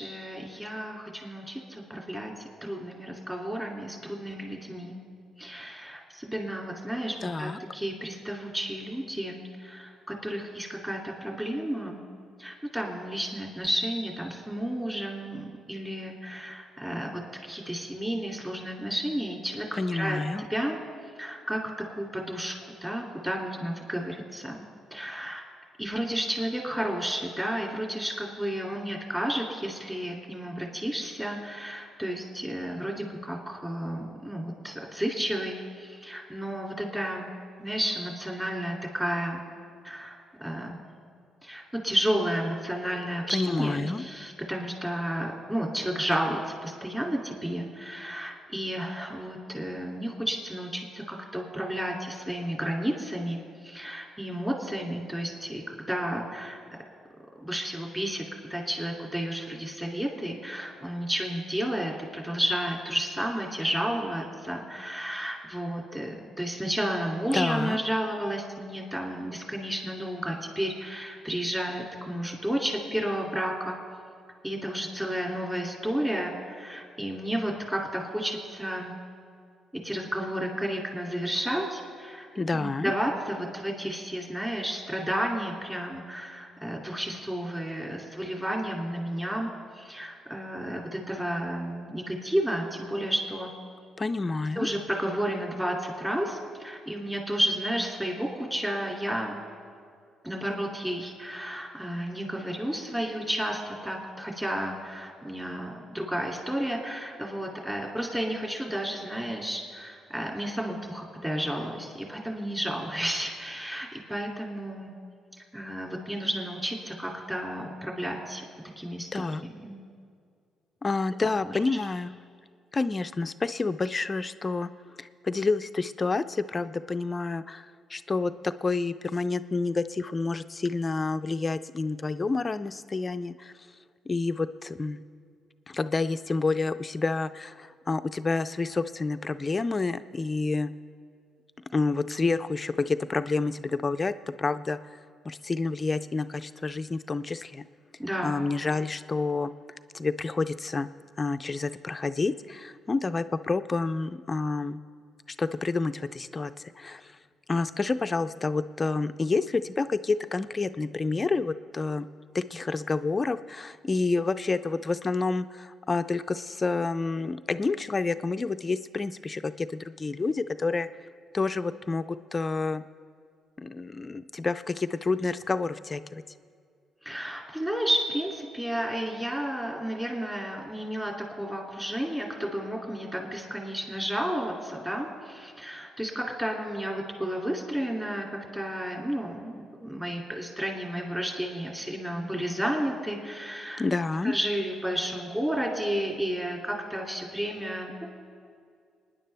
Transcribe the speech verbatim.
Э, я хочу научиться управлять трудными разговорами с трудными людьми. Особенно, вот знаешь, бывают Так, такие приставучие люди, у которых есть какая-то проблема, ну там личные отношения там с мужем или э, вот какие-то семейные сложные отношения, и человек выбирает понимаю. тебя как такую подушку, да, куда нужно выговориться. И вроде ж человек хороший, да, и вроде ж как бы он не откажет, если к нему обратишься. То есть, э, вроде бы как, э, ну вот отзывчивый, но вот эта, знаешь, эмоциональная такая, э, ну, тяжелое эмоциональное общение, Понимаю. потому что, ну, вот человек жалуется постоянно тебе, и вот э, мне хочется научиться как-то управлять и своими границами, и эмоциями. То есть, и когда э, больше всего бесит, когда человеку даешь вроде советы, он ничего не делает и продолжает то же самое, те жаловаться. Вот. э, То есть сначала на мужа она Так, жаловалась мне там бесконечно долго, а теперь приезжает к мужу дочь от первого брака, и это уже целая новая история. И мне вот как-то хочется эти разговоры корректно завершать, не да, вдаваться вот в эти все, знаешь, страдания прям э, двухчасовые с выливанием на меня э, вот этого м, негатива, тем более, что это понимаю. уже проговорено двадцать раз, и у меня тоже, знаешь, своего куча. Я, наоборот, ей а, не говорю свою часто так, вот, хотя у меня другая история. Вот. э, Просто я не хочу даже, знаешь, э, мне самой плохо, когда я жалуюсь, и поэтому не жалуюсь. И поэтому э, вот мне нужно научиться как-то управлять вот такими Так, историями. а, Ты да, поможешь? понимаю. Конечно, спасибо большое, что поделилась этой ситуацией. Правда, понимаю, что вот такой перманентный негатив, он может сильно влиять и на твое моральное состояние. И вот м, когда есть тем более у себя, а, у тебя свои собственные проблемы, и м, вот сверху еще какие-то проблемы тебе добавлять, это правда может сильно влиять и на качество жизни в том числе. А, Да. Мне жаль, что тебе приходится а, через это проходить. Ну, давай попробуем а, что-то придумать в этой ситуации. А, Скажи, пожалуйста, вот э, есть ли у тебя какие-то конкретные примеры вот э, таких разговоров? И вообще это вот в основном а, только с м, одним человеком, или вот есть в принципе еще какие-то другие люди, которые тоже вот могут э, м, тебя в какие-то трудные разговоры втягивать? Ты знаешь, в принципе, э, я, наверное, не имела такого окружения, кто бы мог мне так бесконечно жаловаться, да. То есть как-то оно у меня вот было выстроено, как-то, ну, мои п- стране моего рождения все время были заняты, Да, жили в большом городе, и как-то все время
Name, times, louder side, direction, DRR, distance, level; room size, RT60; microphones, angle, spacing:
voice 1, 0.0-2.3 2.6-5.0 5.4-12.0 12.4-19.7 19.9-20.8 21.2-21.6 22.0-22.5 22.8-24.7 24.9-25.4 25.8-37.3 37.6-39.4 39.8-40.8 41.4-56.6 57.4-58.2 58.5-73.8 74.4-78.9 79.8-82.3 82.5-89.5 89.7-93.5 94.5-99.4 100.2-114.9 115.5-118.4 118.8-119.3 119.6-119.8 121.4-121.6 148.0-148.3 177.0-188.3 188.5-193.8 194.2-198.1, equal, 10° right, -1 dB, 2.6 m, -32 dB
voice 2, 7.2-7.6 19.7-20.5 43.3-44.0 67.3-67.8 82.4-82.9 94.0-94.7 119.1-119.4 120.8-122.1 122.7-124.7 125.0-133.5 134.1-135.0 135.7-140.7 141.7-144.1 144.4-144.8 145.2-147.6 148.2-149.5 149.9-150.9 151.2-154.8 155.3-157.1 157.5-162.1 162.3-170.9 171.3-172.8 173.6-176.2 193.8-194.3, left 3 dB, 30° left, 12 dB, 0.4 m, -29 dB
29.5 x 10.0 x 3.4 m, 2.2 s
cardioid pair, 90°, 0 cm